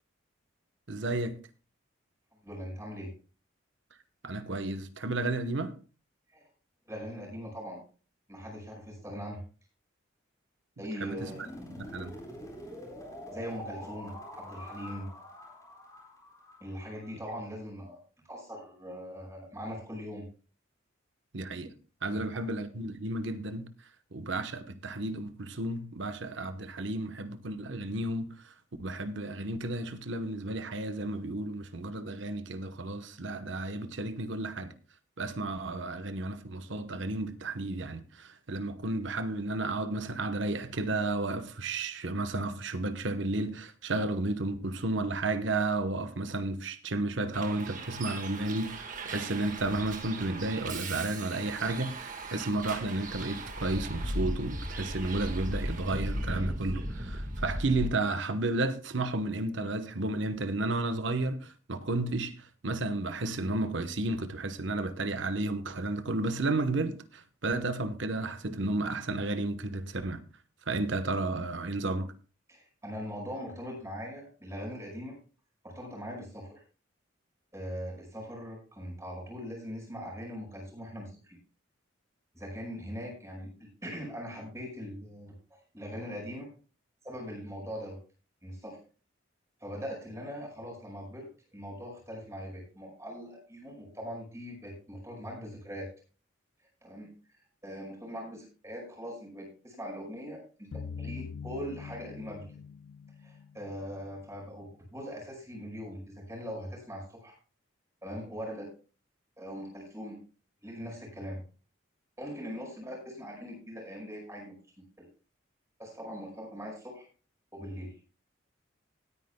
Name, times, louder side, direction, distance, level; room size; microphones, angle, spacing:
voice 1, 0.9-1.4 4.2-5.7 11.0-11.3 11.8-12.1 21.3-21.7 22.0-23.7 24.1-28.3 28.8-34.7 35.2-62.3 62.6-70.2 70.7-72.1, right 2 dB, 65° right, 1.0 m, -32 dB
voice 2, 2.4-3.1 6.3-6.5 6.9-7.8 8.3-9.4 10.8-11.5 13.3-15.1 16.6-18.0 18.3-20.2 22.1-22.5 72.5-75.2 75.6-76.6 77.5-81.4 82.3-85.3 85.7-86.5 87.0-88.0 88.4-88.8 89.6-95.9 96.8-97.1 97.6-102.4 103.2-107.3 108.0-108.7 109.4-110.2 110.6-111.4 112.2-114.6 115.0-115.1 115.8-117.1 117.5-117.9, equal, 15° right, 5.2 m, -41 dB
sound 1, 11.2-17.1, left 1 dB, 15° left, 4.0 m, -45 dB
Bus, 47.3-57.9, right 1 dB, 40° right, 1.5 m, -37 dB
sound 2, 100.7-104.4, left 5 dB, 65° left, 0.4 m, -43 dB
18.5 x 9.5 x 2.2 m
head